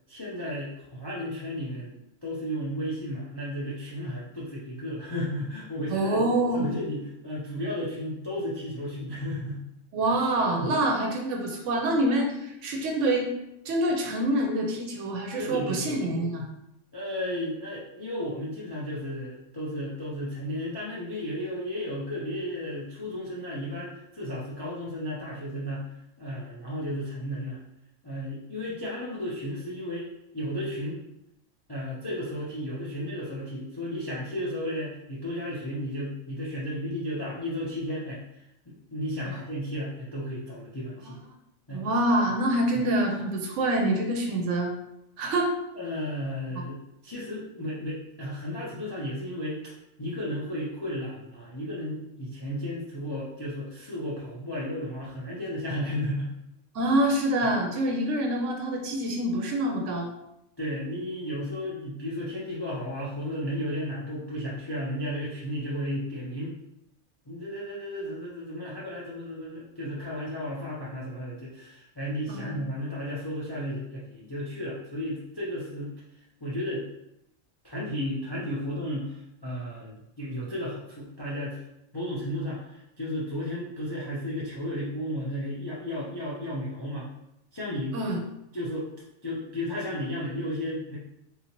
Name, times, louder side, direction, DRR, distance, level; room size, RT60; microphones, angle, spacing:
voice 1, 0.1-6.2 6.5-9.6 10.6-10.7 15.4-15.9 16.9-25.9 26.2-27.6 28.0-30.1 30.3-31.0 31.7-38.2 38.7-41.2 41.7-41.9 42.7-42.8 45.7-49.7 50.0-56.3 60.6-66.5 67.3-75.9 76.4-76.9 77.6-81.6 81.9-87.1 87.5-88.0 88.5-88.8 89.2-91.0, equal, 40° left, -6 dB, 0.3 m, -33 dB
voice 2, 5.9-6.7 9.9-13.3 13.7-16.5 39.3-39.4 41.7-44.7 45.2-45.5 46.5-46.6 56.7-60.1 72.3-72.6 87.9-88.2, right 1 dB, 70° right, 2 dB, 0.9 m, -26 dB
3.4 x 2.7 x 2.9 m, 0.82 s
omnidirectional pair, 1.4 m